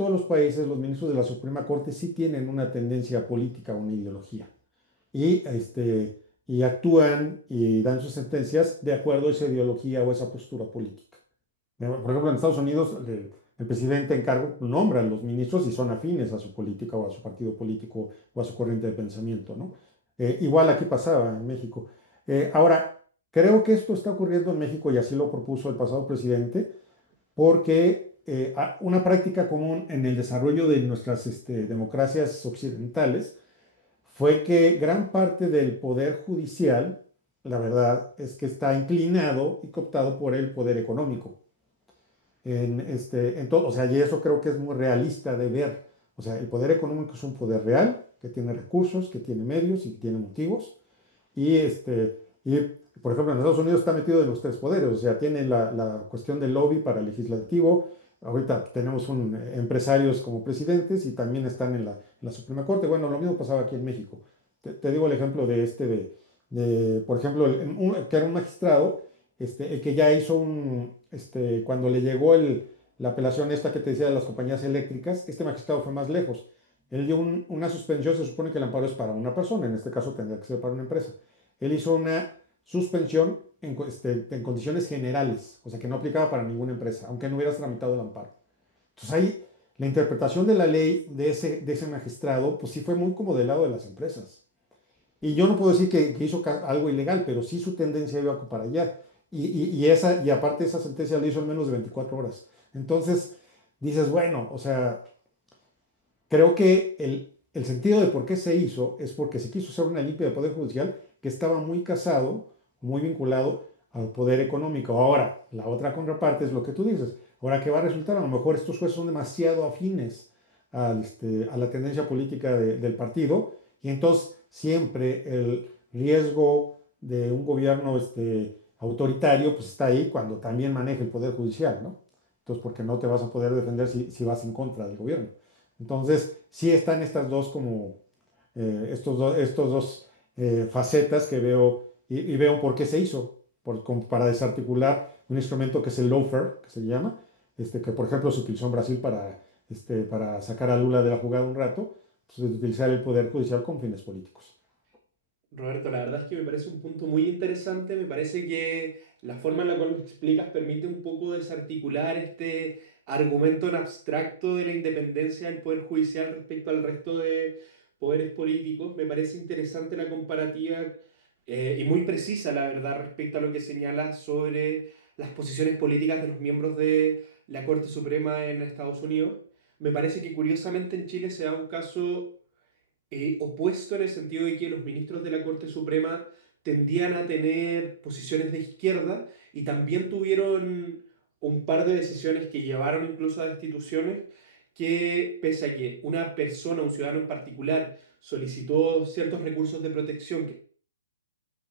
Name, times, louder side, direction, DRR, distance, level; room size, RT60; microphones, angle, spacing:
voice 1, 0.0-4.5 5.1-6.1 6.5-10.9 11.8-13.3 13.6-18.1 18.4-19.7 20.2-21.8 22.3-22.9 23.3-26.7 27.4-28.0 28.3-33.3 34.2-36.9 37.4-41.2 42.4-45.8 46.2-48.0 48.4-50.7 51.4-52.1 52.4-52.7 53.0-57.9 58.2-62.0 62.2-64.0 64.6-66.1 66.5-69.0 69.4-72.6 73.0-76.4 76.9-81.1 81.6-82.3 82.7-83.4 83.6-88.3 89.0-89.4 89.8-94.2 95.2-98.9 99.3-102.4 102.7-103.3 103.8-105.0 106.3-107.2 107.5-111.0 111.2-112.4 112.8-113.6 113.9-117.1 117.4-120.2 120.7-123.4 123.8-124.2 124.5-125.6 125.9-126.6 127.0-128.5 128.8-131.9 132.5-135.3 135.9-136.3 136.5-137.9 138.6-140.0 140.4-141.8 142.1-143.3 143.7-145.0 145.3-147.1 147.6-149.3 149.7-151.9 152.3-154.2, left 2 dB, 5° left, -1 dB, 1.3 m, -25 dB
voice 2, 155.5-158.9 159.2-162.8 163.1-167.6 168.0-170.9 171.5-174.9 175.2-177.2 177.5-179.4 179.8-182.2 183.1-186.3 186.7-189.3 189.5-191.0 191.4-194.3 194.8-197.9 198.2-200.5, right 6 dB, 35° right, -1 dB, 3.4 m, -28 dB
8.3 x 6.1 x 3.3 m, 0.41 s
figure-of-eight pair, 130°, 0 cm